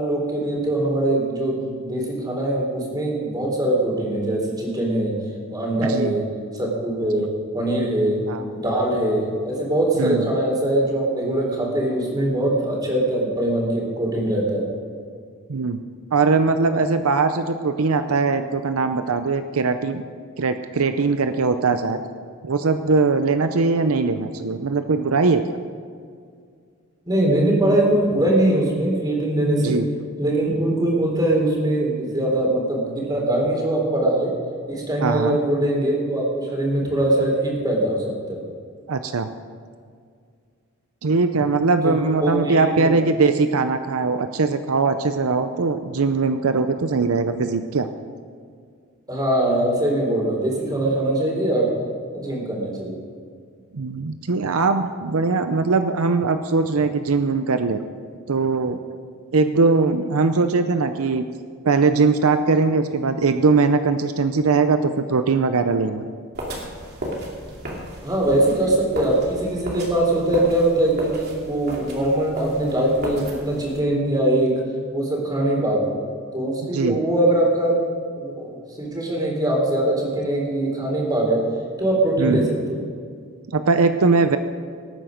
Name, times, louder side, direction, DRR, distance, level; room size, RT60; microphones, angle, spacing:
voice 1, 0.0-5.1 5.5-6.3 6.5-8.2 8.5-14.7 27.1-29.7 30.2-34.3 34.7-38.4 41.8-41.9 42.2-43.0 49.1-51.7 52.1-53.0 68.0-74.5 74.9-76.0 76.3-77.8 78.1-81.4 81.8-82.9, right 1 dB, 20° right, -1 dB, 3.6 m, -22 dB
voice 2, 5.8-6.2 7.2-7.3 8.3-8.4 10.0-10.3 15.5-15.8 16.1-20.0 20.4-22.0 22.4-25.4 29.6-29.9 35.0-35.4 38.9-39.3 41.0-47.9 53.7-57.8 58.3-58.8 59.3-61.2 61.6-66.0 76.7-77.0 82.2-82.4 83.5-84.4, right 4 dB, 80° right, 9 dB, 0.6 m, -20 dB
sound 1, 66.3-73.8, right 1 dB, 50° right, 2.6 m, -33 dB
18.5 x 9.2 x 5.1 m, 2.2 s
head